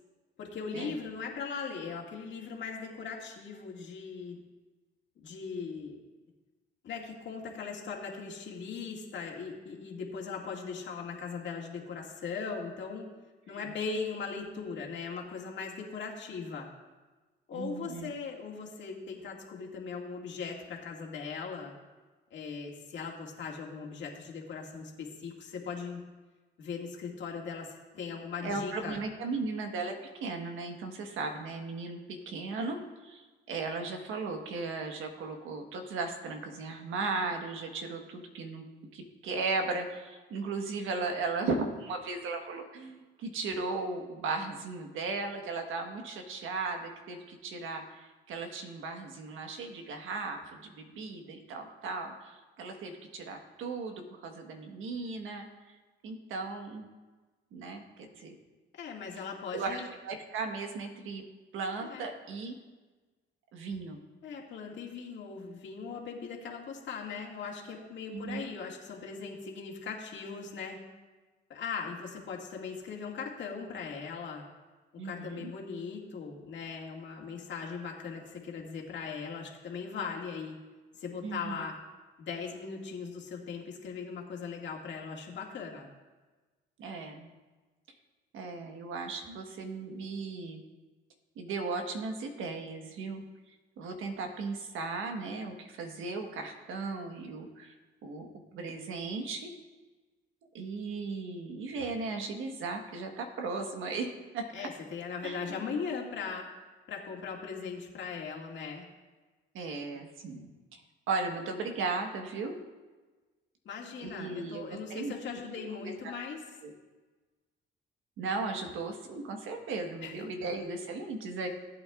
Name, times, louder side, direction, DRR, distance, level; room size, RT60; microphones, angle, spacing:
voice 1, 0.4-4.4 5.2-6.0 6.8-13.1 13.5-16.7 17.5-21.7 22.3-26.0 26.6-29.0 58.7-59.9 61.8-62.1 64.2-70.8 71.5-74.5 74.9-80.6 80.9-81.7 82.2-85.9 104.5-106.5 106.9-108.9 113.7-116.4 120.0-120.2, left 5 dB, 65° left, -2 dB, 2.0 m, -39 dB
voice 2, 17.5-18.1 28.4-38.6 38.9-55.5 56.0-56.9 57.5-58.4 59.5-59.8 60.0-61.2 61.5-62.5 63.5-64.0 68.1-68.4 75.0-75.5 81.2-81.6 86.8-87.3 88.3-90.6 91.4-93.2 93.8-97.7 98.0-99.5 100.5-104.4 105.2-105.6 109.5-110.8 111.1-112.6 114.0-115.1 115.8-116.1 116.6-116.7 118.2-121.5, right 3 dB, 85° right, 4 dB, 1.3 m, -36 dB
17.5 x 8.7 x 2.4 m, 1.3 s
cardioid pair, 90°, 20 cm